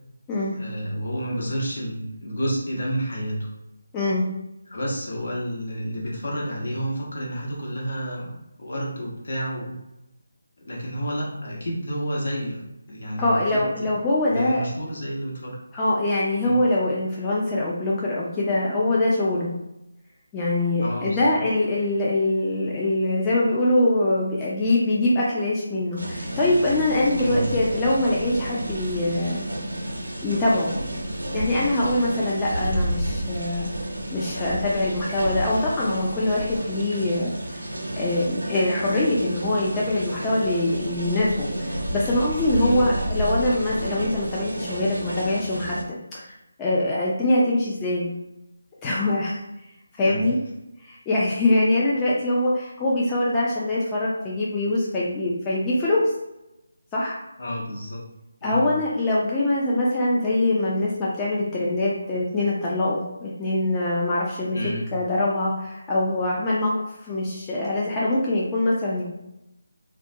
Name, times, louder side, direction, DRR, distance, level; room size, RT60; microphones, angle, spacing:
voice 1, 0.5-3.5 4.7-8.3 8.6-9.8 10.6-12.6 12.9-13.9 14.3-15.5 16.4-16.6 20.8-21.4 27.2-27.5 42.6-42.8 50.0-50.2 57.4-58.0 58.4-58.7 64.5-64.9, equal, 65° left, -4 dB, 0.9 m, -30 dB
voice 2, 3.9-4.3 13.2-14.6 15.7-19.5 20.3-29.5 30.2-30.7 31.3-33.7 34.1-37.7 38.0-46.3 46.6-48.1 48.8-49.4 50.0-50.4 50.8-56.1 56.9-57.2 58.4-64.6 64.9-66.7 67.0-69.1, left 1 dB, 15° left, -6 dB, 0.3 m, -23 dB
sound 1, 26.0-45.8, right 1 dB, 90° right, 0.6 m, -30 dB
2.2 x 2.1 x 2.7 m, 0.91 s
figure-of-eight pair, 160°, 0 cm